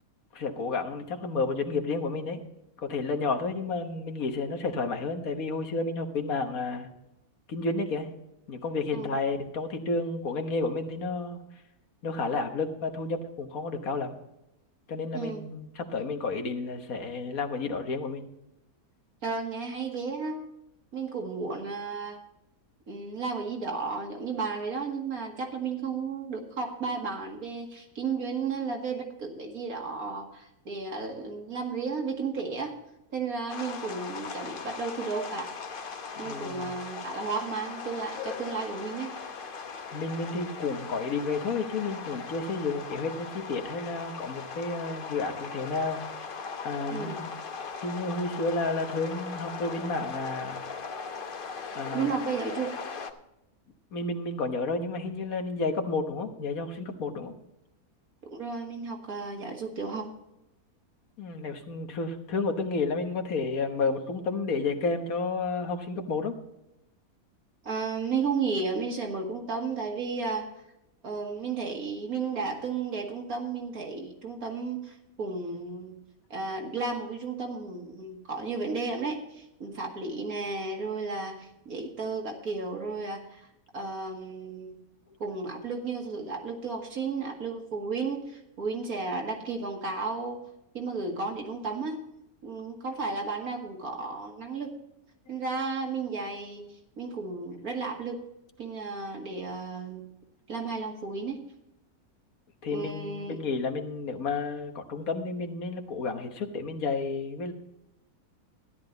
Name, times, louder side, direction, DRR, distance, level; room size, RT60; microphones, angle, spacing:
voice 1, 0.3-2.4 2.8-6.9 7.5-8.1 8.5-11.4 12.0-14.1 14.9-18.3 36.2-36.7 39.9-46.0 46.6-47.3 47.8-50.6 51.7-52.1 53.9-57.3 61.2-66.4 102.6-107.5, left 3 dB, 70° left, 5 dB, 1.7 m, -31 dB
voice 2, 19.2-20.4 20.9-22.2 22.9-32.7 33.1-35.5 36.2-39.1 46.9-47.3 51.9-52.7 58.2-60.1 67.6-70.5 71.0-75.9 76.3-83.5 83.7-84.8 85.2-90.4 90.7-92.0 92.4-94.7 95.3-96.6 97.0-98.2 98.6-100.0 100.5-101.4 102.7-103.4, right 4 dB, 75° right, 1 dB, 2.4 m, -33 dB
sound 1, 33.5-53.1, left 5 dB, 45° left, 0.9 m, -39 dB
13.5 x 11.0 x 4.0 m, 0.86 s
omnidirectional pair, 1.6 m